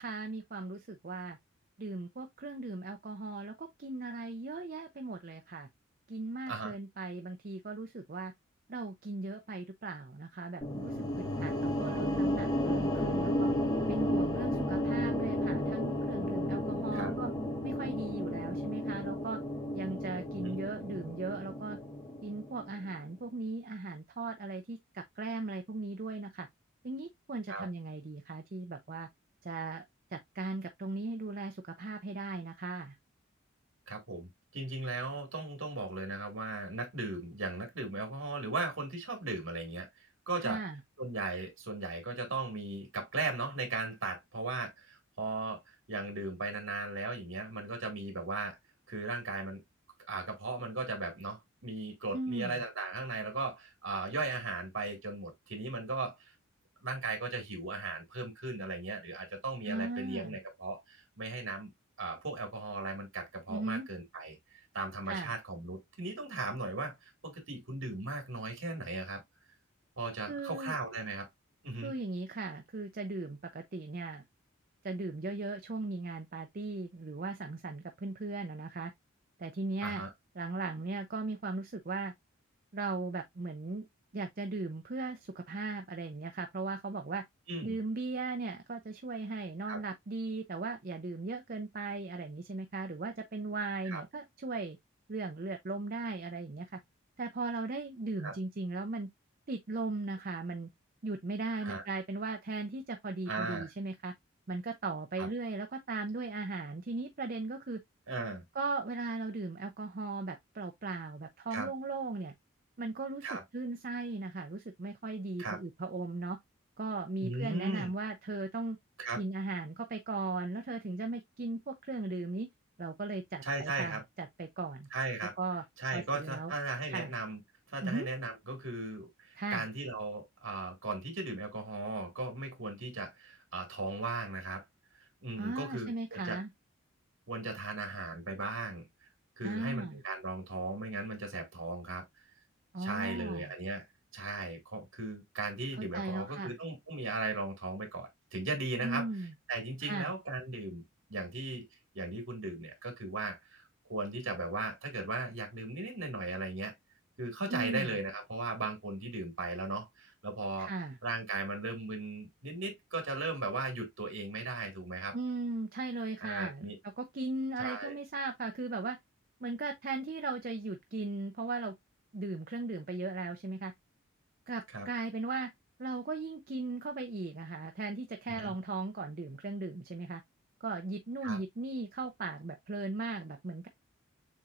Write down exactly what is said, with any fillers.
ถ้ามีความรู้สึกว่าดื่มพวกเครื่องดื่มแอลกอฮอล์แล้วก็กินอะไรเยอะแยะไปหมดเลยค่ะกินมากอะฮะเกินไปบางทีก็รู้สึกว่าเรากินเยอะไปหรือเปล่านะคะแบบรู้สึกอึดอัดแล้วก็เริ่มน้ำหนักเริ่มขึ้นแล้วก็เป็นห่วงเรื่องสุขภาพด้วยค่ะทั้งเครื่องดื่มแอลกอฮอล์ก็ครับไม่ค่อยดีอยู่แล้วใช่ไหมคะแล้วก็ยังจะกินอือเยอะดื่มเยอะแล้วก็กินพวกอาหารพวกนี้อาหารทอดอะไรที่กับแกล้มอะไรพวกนี้ด้วยน่ะค่ะ อย่างนี้ควรจะทำยังครับ ไงดีคะที่แบบว่าจะจัดการกับตรงนี้ให้ดูแลสุขภาพให้ได้น่ะค่ะครับผมจริงๆแล้วต้องต้องบอกเลยนะครับว่านักดื่มอย่างนักดื่มแอลกอฮอล์หรือว่าคนที่ชอบดื่มอะไรอย่างเงี้ยก็จะค่ะส่วนใหญ่ส่วนใหญ่ก็จะต้องมีกับแกล้มเนาะในการตัดเพราะว่าพออย่างดื่มไปนานๆแล้วอย่างเงี้ยมันก็จะมีแบบว่าคือร่างกายมันอ่ากระเพาะมันก็จะแบบเนาะมีกรดอืมมีอะไรต่างๆข้างในแล้วก็อ่าย่อยอาหารไปจนหมดทีนี้มันก็ร่างกายก็จะหิวอาหารเพิ่มขึ้นอะไรเงี้ยหรืออาจจะต้องมีออะไรไปเลี้ยงในากระเพาะไม่ให้น้ำ อ่าพวกแอลกอฮอล์อะไรมันกัดกระอือเพาะฮึมากเกินไปตามธรรมชาติค่ะของมนุษย์ทีนี้ต้องถามหน่อยว่าปกติคุณดื่มมากน้อยแค่ไหนอะครับพอจะคือ คร่าวๆได้ไหมครับอือฮึคืออย่างนี้ค่ะ คือจะดื่มปกติเนี่ยจะดื่มเยอะๆช่วงมีงานปาร์ตีหรือว่าสังสรรค์กับเพื่อนๆอะนะคะแต่ทีเนี้ยอะฮะหลังๆเนี่ยก็มีความรู้สึกว่าเราแบบเหมือนอยากจะดื่มเพื่อสุขภาพอะไรอย่างเงี้ยค่ะเพราะว่าเขาบอกว่าอืมดื่มเบียร์เนี่ยก็จะช่วยให้นอนหลับครับดีแต่ว่าอย่าดื่มเยอะเกินไปอะไรอย่างงี้ใช่ไหมคะหรือว่าจะเป็นไวน์เนี่ยก็ครับช่วยเรื่องเลือดลมได้อะไรอย่างเงี้ยค่ะ แต่พอเราได้ดื่มครับจริงๆแล้วมันติดลมน่ะค่ะมันหยุดไม่ได้มันกลาครับยเป็นว่าแทนที่จะพออาดีๆใช่ไหมคะมันก็ต่อไปครับเรื่อยแล้วก็ตามด้วยอาหารทีนี้ประเด็นก็คืออาก็เวลาเราดื่มแอลกอฮอล์แบบเปล่าๆแบบท้องครับโล่งๆเนี่ยมันก็รู้สึกคครับลื่นไส้น่ะค่ะรู้สึกไม่ค่อยดีผะอืดครับผะอมเนาะก็มีอืเพื่อนแนะมนำว่าเธอต้องครับกินอาหารเข้าไปก่อนแล้วเธอถึงจะมากินพวกเครื่องดื่มนี้เราก็เลยจัดใช่ไปค่ะใช่ครับจัดไปก่อนใช่ครับแล้วก็ใช่พอเสก็จะร็จแล้วถ้าจะให้ค่ะ แนะนำถ้าอือฮึจะให้แนะนำก็คือค่ะการที่เราอ่าก่อนที่จะดื่มแอลกอฮอล์ก็ไม่ควรที่จะอ่าท้องว่างนะครับอืมอาก็คือใช่ไหมคะควรจะควรจะทานอาหารไปบ้างคืออาให้มันเป็นการรองท้องไม่งั้นมันจะแสบท้องครับอ๋อใช่เลยอันเนี้ยใช่ขคือการที่เข้าใจดื่มแอลกอฮอแล้วค่ะล์ก็คือต้องต้องมีอะไรรองท้องไปก่อนถึงจะดีอืนะครับมแต่จริงๆแล้วค่ะการดื่มอย่างที่อย่างที่คุณดื่มเนี่ยก็คือว่าควรที่จะแบบว่าถ้าเกิดว่าอยากดื่มนิดๆหน่อยๆอะไรเงี้ยคือเข้าอืใจได้เลยมนะครับเพราะว่าบางคนที่ดื่มไปแล้วเนาะแล้วพอค่ะร่างกายมันเริ่มมึนนิดๆก็จะเริ่มแบบว่าหยุดตัวเองไม่ได้ถูกไหมครับอืมใช่เลยอาค่ะทีนี้เราก็กินอะไรใช่ก็ไม่ทราบค่ะคือแบบว่าเหมือนกับแทนที่เราจะหยุดกินเพราะว่าเราดื่มเครื่องดื่มไปเยอะแล้วใช่ไหมคะกลับครับกลายเป็นว่าเราก็ยิ่งกินเข้าไปอีกอะค่ะแทนที่จะอืแค่อฮึรองท้องก่อนดื่มเครื่องดื่มใช่ไหมคะก็หยิบนู่นครับหยิบนี่เข้าปากแบบเพลินมากแบบเหมือนกับ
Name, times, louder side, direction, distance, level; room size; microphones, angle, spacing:
voice 1, 0.0-1.4 1.8-5.7 6.1-8.3 8.7-13.5 13.9-17.3 17.6-19.4 19.7-21.8 22.2-26.5 26.8-29.1 29.4-29.8 30.1-32.9 40.4-40.8 52.1-52.6 59.7-60.4 63.5-63.9 65.1-65.3 70.3-70.8 71.8-74.2 74.8-78.9 79.4-80.0 80.4-82.1 82.7-83.9 84.1-87.2 87.6-94.8 95.1-96.8 97.2-99.1 99.5-100.7 101.0-104.1 104.5-107.8 108.6-112.3 112.8-116.4 116.8-118.8 119.2-122.5 122.8-124.9 125.4-125.6 125.9-126.5 126.9-127.1 127.8-128.1 129.4-129.7 135.4-136.5 139.4-140.0 142.7-143.5 145.8-146.6 148.8-149.3 149.8-150.1 157.5-157.9 160.6-161.0 165.1-166.7 167.0-169.0 169.4-171.7 172.1-173.7 174.5-175.5 175.8-180.2 180.6-183.7, right 3 dB, 45° right, 0.5 m, -38 dB
sound 1, 10.6-22.9, left 1 dB, 20° left, 1.1 m, -33 dB
voice 2, 33.9-39.9 40.3-40.6 41.0-48.6 48.9-49.6 50.1-56.3 56.8-61.7 62.0-69.2 70.0-71.3 71.6-71.9 79.8-80.1 87.5-87.8 89.7-89.8 93.8-94.0 98.2-98.3 101.6-101.8 103.3-103.7 105.2-105.3 108.1-108.4 111.5-111.7 113.2-113.4 115.4-115.6 117.2-117.9 119.0-119.2 123.4-124.0 124.9-125.3 125.8-127.4 127.7-134.6 135.2-136.4 137.3-138.8 139.4-142.0 142.8-143.8 144.1-149.1 149.5-150.8 151.1-151.6 151.9-156.7 157.2-160.7 161.0-165.2 166.2-166.8 167.6-167.9 174.7-174.9 178.4-178.5 181.2-181.4, right 3 dB, 80° right, 1.8 m, -37 dB
7.2 x 2.9 x 2.4 m
head